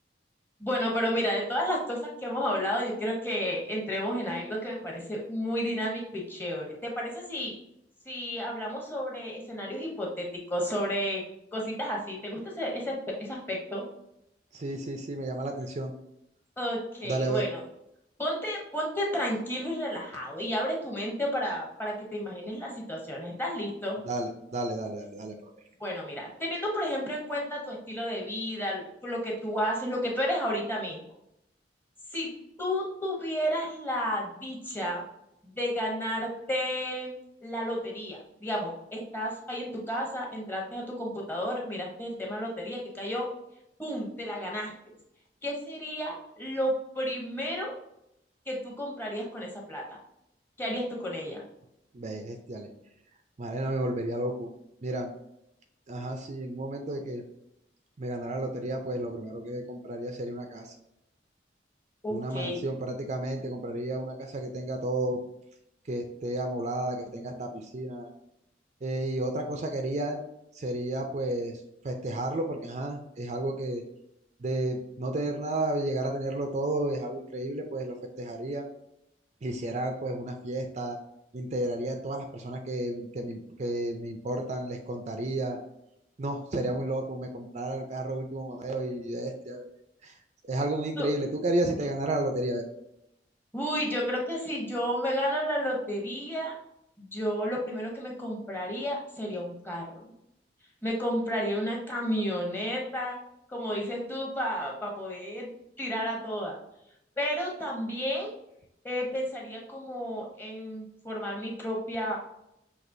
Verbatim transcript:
Bueno, pero mira, de todas las cosas que hemos hablado, yo creo que entremos en algo que me parece muy dinámico y chévere. ¿Te parece si, si hablamos sobre escenarios hipotéticos, sobre cositas así? ¿Te gusta ese, ese, aspe- ese aspecto? Sí, sí, sí, me llama la atención. Ok, Dale, a ver. bueno. Ponte, ponte tranquilo y relajado y abre tu mente para, para que te imagines la situación. ¿Estás listo? Dale, dale, dale, dale, dale, papi. Bueno, mira, teniendo por ejemplo en cuenta tu estilo de vida, lo que tú haces, lo que tú eres ahorita mismo. Si tú tuvieras la dicha de ganarte la lotería, digamos, estás ahí en tu casa, entraste a tu computador, miraste el tema de lotería que cayó, ¡pum!, te la ganaste. ¿Qué sería lo primero que tú comprarías con esa plata? ¿Qué harías tú con ella? Bestiale. Madre, me volvería loco. Mira, ajá, sí, en un momento de que me ganara la lotería, pues lo primero que compraría sería una casa. Una Ok, mansión prácticamente, compraría una casa que tenga todo, que esté amoblada, que tenga hasta piscina. Eh, y otra cosa que haría sería pues festejarlo, porque ajá, es algo que de no tener nada, llegar a tenerlo todo, es algo increíble, pues lo festejaría. Hiciera pues una fiesta, integraría a todas las personas que, que me, que me importan, les contaría. No, sería muy loco, me comprara el carro de último modelo y bestia. Es algo muy tú, increíble. ¿Tú qué harías si te ganara la lotería? uy, yo creo que si yo me gano la lotería, yo lo primero que me compraría sería un carro. Me compraría una camioneta, como dices tú, para poder tirar a todas. Pero también eh, pensaría como en formar mi propia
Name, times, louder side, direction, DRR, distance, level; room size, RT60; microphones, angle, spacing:
voice 1, 0.6-7.5 8.1-11.2 11.5-12.9 13.2-13.8 16.6-17.6 18.2-24.0 25.8-31.0 32.1-32.3 32.6-35.0 35.4-43.2 43.8-44.9 45.4-47.7 48.5-49.8 50.6-51.4 62.0-62.6 91.0-91.1 93.5-96.6 97.0-100.1 100.8-103.2 103.5-105.5 105.8-106.6 107.2-108.3 108.8-112.2, equal, 15° left, -2 dB, 1.0 m, -32 dB
voice 2, 14.5-15.9 17.0-17.4 24.1-25.5 51.9-52.7 53.4-54.5 54.8-55.1 55.9-57.2 58.0-60.7 62.1-65.2 65.9-68.1 68.8-70.2 70.6-73.8 74.4-78.7 79.4-81.0 81.3-85.6 86.2-89.7 90.0-90.1 90.5-92.6, right 1 dB, 40° right, 4 dB, 0.4 m, -32 dB
6.0 x 2.9 x 2.6 m, 0.82 s
head